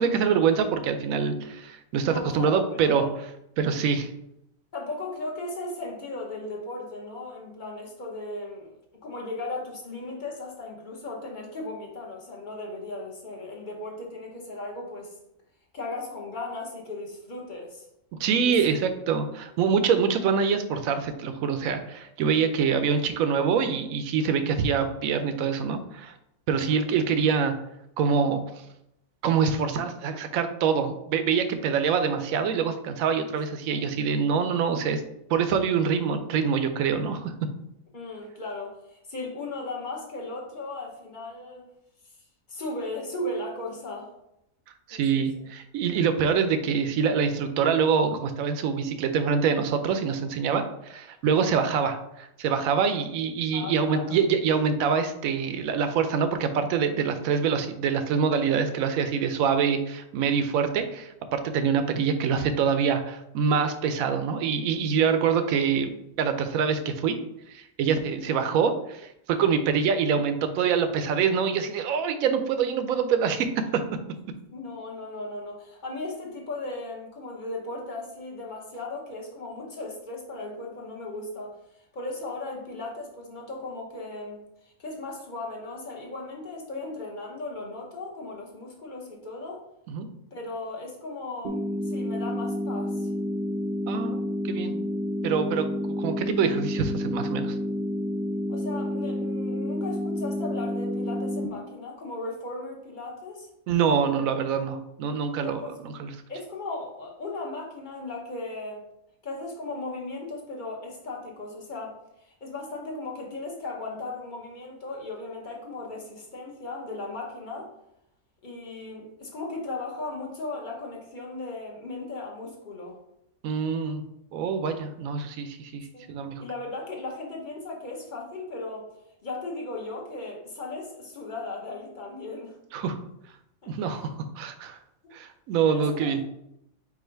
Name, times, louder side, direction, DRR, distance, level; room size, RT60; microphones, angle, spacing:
voice 1, 0.0-3.0 3.6-4.1 18.1-26.1 26.5-27.5 28.0-28.4 29.2-35.0 35.3-37.3 44.9-67.2 67.5-73.8 89.9-90.1 93.9-94.7 95.2-95.7 96.0-97.6 103.7-106.1 123.4-124.0 124.3-126.4 132.7-133.0 133.7-134.1 134.4-134.8 135.1-136.2, right 6 dB, 85° right, 8 dB, 1.0 m, -25 dB
voice 2, 2.0-3.2 4.7-8.8 9.0-15.1 15.7-17.9 18.3-18.8 22.6-22.7 26.5-26.8 33.7-33.8 37.9-41.7 42.5-44.1 44.9-45.3 53.5-54.2 68.1-68.3 74.5-81.6 81.9-89.6 90.3-93.1 98.5-103.5 105.4-105.8 106.3-108.8 109.2-112.0 112.2-117.7 118.4-123.0 125.9-126.1 126.4-128.9 129.2-132.5 133.6-133.7 135.7-136.2, left 2 dB, 40° left, -1 dB, 0.9 m, -37 dB
sound 1, 91.4-101.5, left 1 dB, 60° right, 0.8 m, -29 dB
4.7 x 2.5 x 4.5 m, 0.81 s
omnidirectional pair, 1.4 m